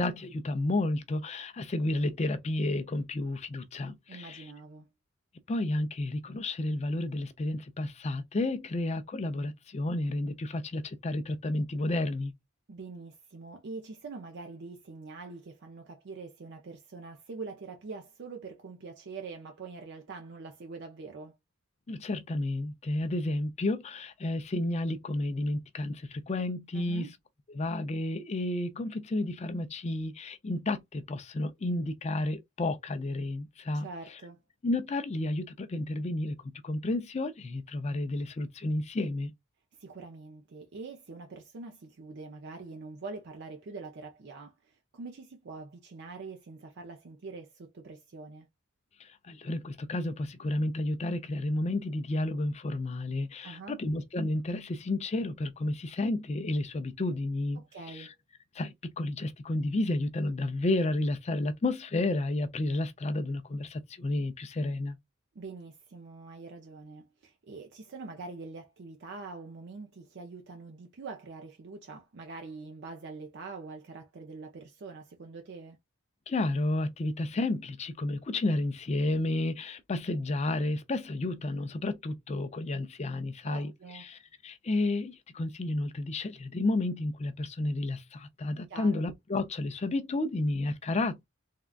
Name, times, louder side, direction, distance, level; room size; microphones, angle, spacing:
voice 1, 0.0-4.4 5.5-12.3 21.9-27.1 27.5-33.9 34.6-39.3 49.0-57.6 57.9-58.1 58.5-65.0 76.3-91.3, left 2 dB, 30° left, 0.4 m, -31 dB
voice 2, 4.1-4.9 12.7-21.3 26.7-27.1 33.7-34.4 39.7-48.5 53.4-53.8 57.6-58.1 65.3-75.8 83.4-84.1 88.7-89.0, right 4 dB, 50° right, 0.5 m, -44 dB
3.5 x 2.2 x 2.3 m
head